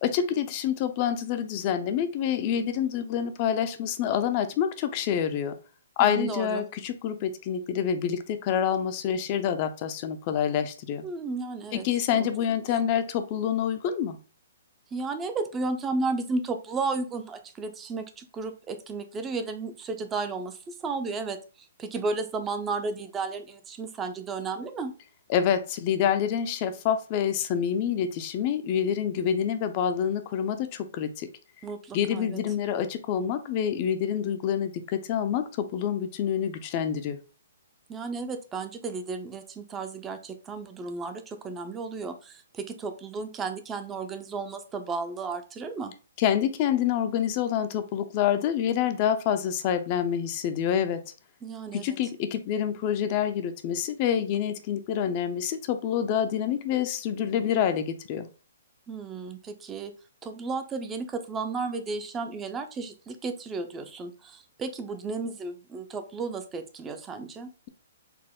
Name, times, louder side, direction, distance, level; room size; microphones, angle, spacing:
voice 1, 0.0-5.6 6.0-11.0 11.7-14.2 25.3-31.3 31.9-37.2 46.2-51.0 51.7-58.3, left 9 dB, 35° left, 0.4 m, -27 dB
voice 2, 6.0-6.6 11.0-11.9 12.1-12.3 14.9-24.9 31.6-32.4 37.9-45.9 51.4-52.0 58.9-59.9 60.2-67.5, right 4 dB, 15° right, 0.5 m, -33 dB
4.2 x 2.1 x 3.6 m
figure-of-eight pair, 125°, 0 cm